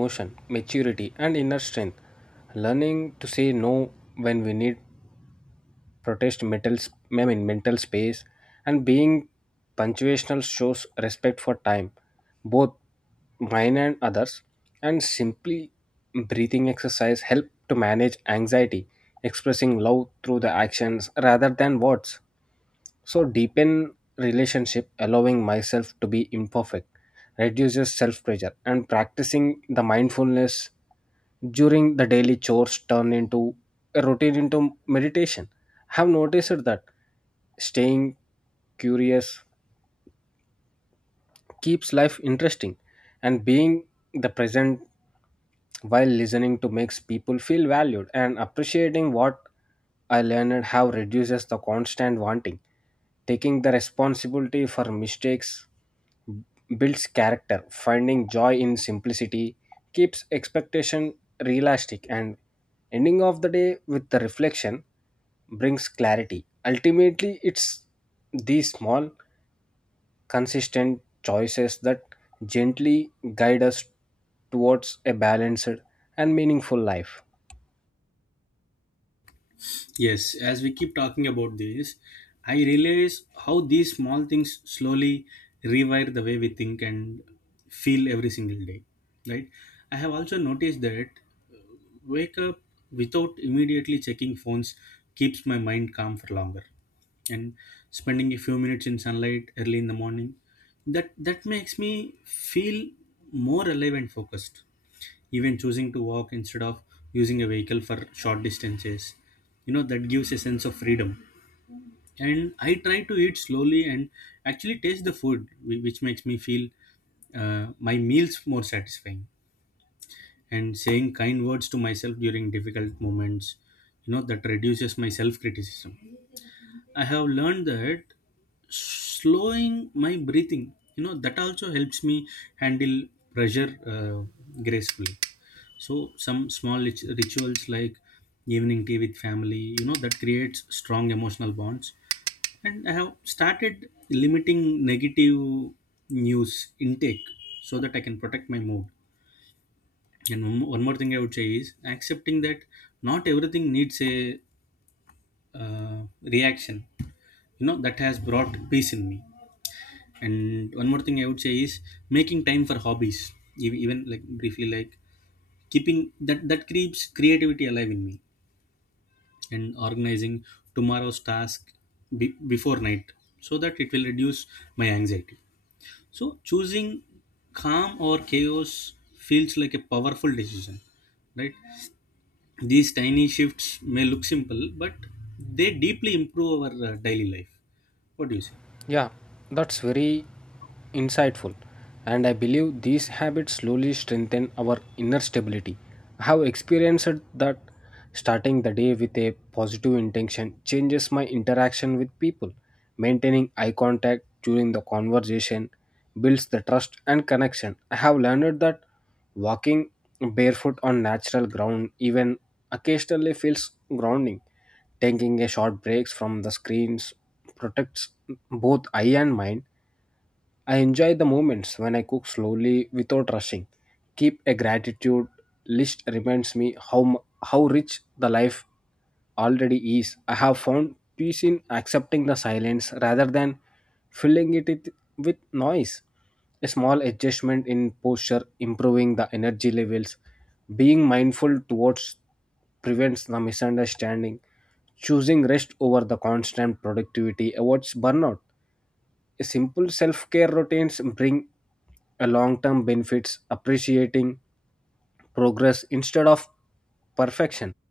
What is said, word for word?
emotion, maturity, and inner strength. Learning to say no when we need protest mental, sp- I mean, mental space, and being punctuational shows respect for time, both mine and others. And simply breathing exercise help to manage anxiety, expressing love through the actions rather than words. So deepen relationship, allowing myself to be imperfect, reduces self pressure, and practicing the mindfulness during the daily chores turn into a routine into meditation. Have noticed that staying curious keeps life interesting, and being the present while listening to makes people feel valued, and appreciating what I learned how reduces the constant wanting. Taking the responsibility for mistakes builds character. Finding joy in simplicity keeps expectation realistic, and ending of the day with the reflection brings clarity. Ultimately, it's these small, consistent choices that gently guide us towards a balanced and meaningful life. Yes, as we keep talking about this, I realize how these small things slowly rewire the way we think and feel every single day. Right? I have also noticed that uh, wake up without immediately checking phones keeps my mind calm for longer. And spending a few minutes in sunlight early in the morning, that that makes me feel more alive and focused. Even choosing to walk instead of using a vehicle for short distances, you know, that gives a sense of freedom. And I try to eat slowly and actually taste the food, whi- which makes me feel uh, my meals more satisfying. And saying kind words to myself during difficult moments, you know, that reduces my self criticism. I have learned that slowing my breathing, you know, that also helps me handle pressure uh, gracefully. So some small rit- rituals like evening tea with family, you know, that creates strong emotional bonds. And I have started limiting negative news intake so that I can protect my mood. And one one more thing I would say is accepting that not everything needs a uh, reaction, you know, that has brought peace in me. And one more thing I would say is making time for hobbies, e- even like briefly, like keeping that that keeps creativity alive in me. And organizing tomorrow's task be- before night so that it will reduce my anxiety. So choosing calm or chaos feels like a powerful decision, right? These tiny shifts may look simple, but they deeply improve our uh, daily life. What do you say? Yeah, that's very insightful. And I believe these habits slowly strengthen our inner stability. I have experienced that starting the day with a positive intention changes my interaction with people. Maintaining eye contact during the conversation builds the trust and connection. I have learned that walking barefoot on natural ground even occasionally feels grounding. Taking a short breaks from the screens protects both eye and mind. I enjoy the moments when I cook slowly without rushing. Keep a gratitude list reminds me how mu- how rich the life already is. I have found peace in accepting the silence rather than filling it with with noise. A small adjustment in posture, improving the energy levels, being mindful towards prevents the misunderstanding. Choosing rest over the constant productivity avoids burnout. A simple self-care routines bring a long-term benefits, appreciating progress instead of perfection.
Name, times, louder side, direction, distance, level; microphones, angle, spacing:
voice 1, 0.0-1.9 2.5-3.9 4.2-4.8 6.1-8.2 8.7-9.3 9.8-11.9 12.4-12.7 13.4-14.4 14.8-15.7 16.1-18.8 19.2-22.2 23.1-23.9 24.2-26.8 27.4-30.7 31.4-33.5 33.9-35.5 35.9-36.8 37.6-38.1 38.8-39.4 41.6-42.7 43.2-43.8 44.1-44.8 45.8-49.4 50.1-52.6 53.3-55.6 56.3-56.4 56.7-59.5 59.9-61.1 61.4-62.3 62.9-64.8 65.5-67.8 68.3-69.1 70.3-71.0 71.2-72.0 72.4-73.8 74.5-75.8 76.2-77.2 188.9-189.1 189.5-190.3 190.9-191.5 192.0-195.8 196.2-197.6 197.9-202.5 203.0-205.7 206.2-208.8 209.4-209.9 210.2-212.4 212.8-214.4 215.0-217.1 217.6-218.1 218.5-219.6 220.7-223.6 224.2-225.3 225.7-228.6 229.4-233.6 234.2-234.8 235.2-236.0 236.6-240.1 240.7-242.1 242.8-244.4 245.0-248.4 249.4-251.5 252.2-254.4 255.4-256.5 257.2-257.7, equal, 5° left, 0.7 m, -23 dB
voice 2, 79.6-87.2 87.7-88.8 89.3-91.1 92.0-92.6 92.9-96.6 97.3-100.3 100.9-102.9 103.2-104.5 105.0-106.8 107.1-109.1 109.7-111.3 111.7-116.7 117.3-119.3 120.1-123.5 124.1-128.0 128.7-133.1 133.3-135.1 135.8-137.9 138.5-141.9 142.6-145.7 146.1-148.9 150.2-154.4 155.5-157.1 157.6-164.9 165.7-168.2 169.5-171.6 172.1-173.0 173.5-175.2 175.8-177.2 177.5-178.9 179.2-180.8 181.4-181.9 182.6-187.4 188.2-188.5, left 2 dB, 45° left, 3.5 m, -26 dB
sound 1, 134.0-137.8 139.2-139.3 139.8-142.7, right 11 dB, 80° right, 1.4 m, -34 dB
head